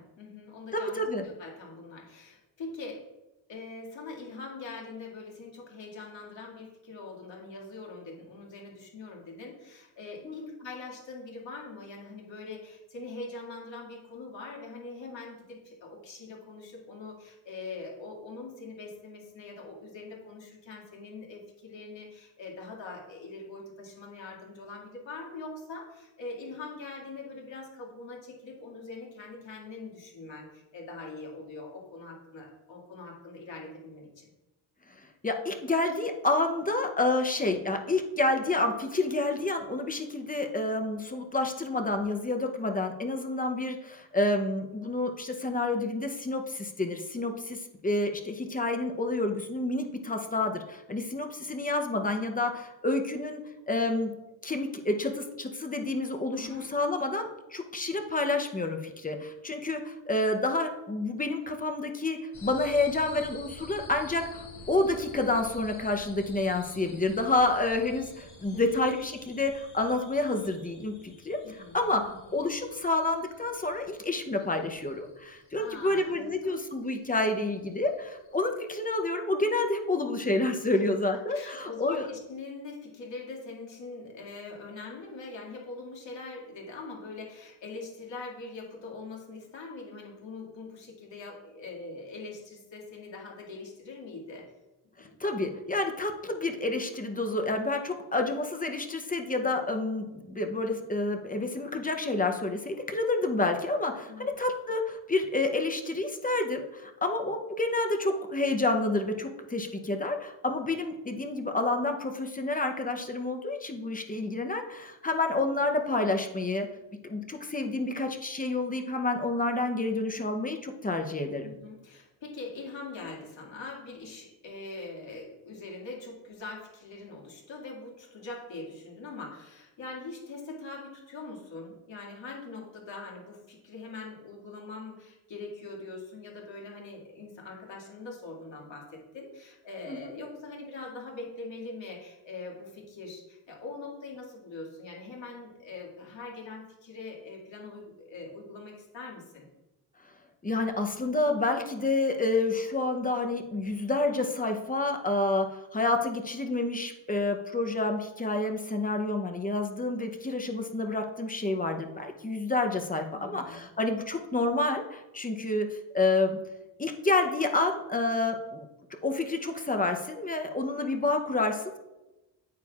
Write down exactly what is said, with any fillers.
Hı hı. Onu da Tabii, canlandırıyor tabii. zaten bunlar. Peki, eee, sana ilham geldiğinde, böyle, seni çok heyecanlandıran bir fikir olduğunda, hani, "Yazıyorum." dedin, "Onun üzerine düşünüyorum." dedin. Eee, Hı hı. ilk paylaştığın biri var mı? Yani, hani, böyle, seni heyecanlandıran bir konu var ve, hani, hemen gidip o kişiyle konuşup onu, eee, o onun seni beslemesine ya da o üzerinde konuşurken senin, eee, fikirlerini, eee, daha da, eee, ileri boyuta taşımana yardımcı olan biri var mı? Yoksa, eee, ilham geldiğinde, böyle, biraz kabuğuna çekilip onun üzerine kendi kendine mi düşünmen, eee, daha iyi oluyor o konu hakkında o konu hakkında ilerletebilmen için? Ya, ilk geldiği anda, aaa, şey, ya, ilk geldiği an, fikir geldiği an onu bir şekilde, emm, somutlaştırmadan, yazıya dökmeden en azından bir, emm, bunu, işte, senaryo dilinde sinopsis denir. Sinopsis, eee, işte, hikâyenin olay örgüsünün minik bir taslağıdır. Hani, sinopsisini yazmadan ya da öykünün, emm, kemik, eee, çatıs çatısı dediğimiz o Hı oluşumu hı. sağlamadan çok kişiyle paylaşmıyorum fikri. Çünkü, eee, daha bu benim kafamdaki bana heyecan veren unsurlar ancak o dakikadan sonra karşındakine yansıyabilir. Daha, eee, henüz detaylı bir şekilde anlatmaya hazır değilim fikri Hı hı. ama oluşum sağlandıktan sonra ilk eşimle paylaşıyorum. Diyorum ki, "Böyle A! böyle, ne diyorsun bu hikâyeyle ilgili?" Onun fikrini alıyorum. O genelde hep olumlu şeyler söylüyor zaten. O O zaman eşinin de fikirleri de senin için, eee, önemli mi? Yani, hep olumlu şeyler dedi ama, böyle, eleştirel bir yapıda olmasını ister miydin? Hani, bunu bunu bu şekilde yap eee, eleştirse seni daha da geliştirir miydi? Tabii, yani tatlı bir eleştiri dozu, yani ben çok acımasız eleştirseydi ya da, ımm, b böyle, s eee, hevesimi kıracak şeyler söyleseydi kırılırdım belki ama, hani, Hı. tatlı bir, eee, eleştiri isterdim ama o genelde çok heyecanlanır ve çok teşvik eder ama benim dediğim gibi alandan profesyonel arkadaşlarım olduğu için bu işle ilgilenen, hemen onlarla paylaşmayı, bik çok sevdiğim birkaç kişiye yollayıp hemen onlardan geri dönüş almayı çok tercih Hı ederim. hı. Peki, ilham geldi sana. Bir iş, eee, üzerinde çok güzel fikirlerin oluştu ve bu tutacak diye düşündün ama, yani, hiç teste tabi tutuyor musun? Yani, hangi noktada, hani, bu fikri hemen uygulamam gerekiyor diyorsun ya da, böyle, hani, insa arkadaşlarına da sorduğundan bahsettin. Hı Eee, hı. yoksa, hani, biraz daha beklemeli mi, eee, bu fikir? E, o noktayı nasıl buluyorsun? Yani, hemen, eee, her gelen fikri, eee, plana uygu eee, uygulamak ister misin? Yani, aslında belki de, eee, şu anda, hani, yüzlerce sayfa, aaa, hayata geçirilmemiş, eee, projem, hikâyem, senaryom, hani, yazdığım ve fikir aşamasında bıraktığım şey vardır. Belki yüzlerce sayfa Hı ama, hı. hani, bu çok normal. Çünkü, emm, ilk geldiği an, eee, o fikri çok seversin ve onunla bir bağ kurarsın.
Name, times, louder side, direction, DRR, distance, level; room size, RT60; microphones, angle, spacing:
voice 1, 0.0-3.0 3.5-34.3 56.3-56.6 68.5-68.9 71.4-72.4 75.6-76.6 80.7-94.5 95.0-95.1 104.1-104.4 121.4-149.5 163.1-163.7, left 3 dB, 65° left, -2 dB, 2.2 m, -43 dB
voice 2, 0.7-1.2 10.2-10.5 35.2-53.4 53.7-54.1 54.4-71.4 71.7-82.1 95.0-116.7 117.0-121.5 139.9-140.1 150.4-165.7 165.9-166.4 166.8-168.7 169.0-171.8, left 2 dB, 20° left, 5 dB, 0.7 m, -29 dB
sound 1, 62.3-78.4, left 4 dB, 85° left, 2.4 m, -50 dB
9.4 x 8.9 x 2.4 m, 1.0 s
wide cardioid pair, 150°, 47 cm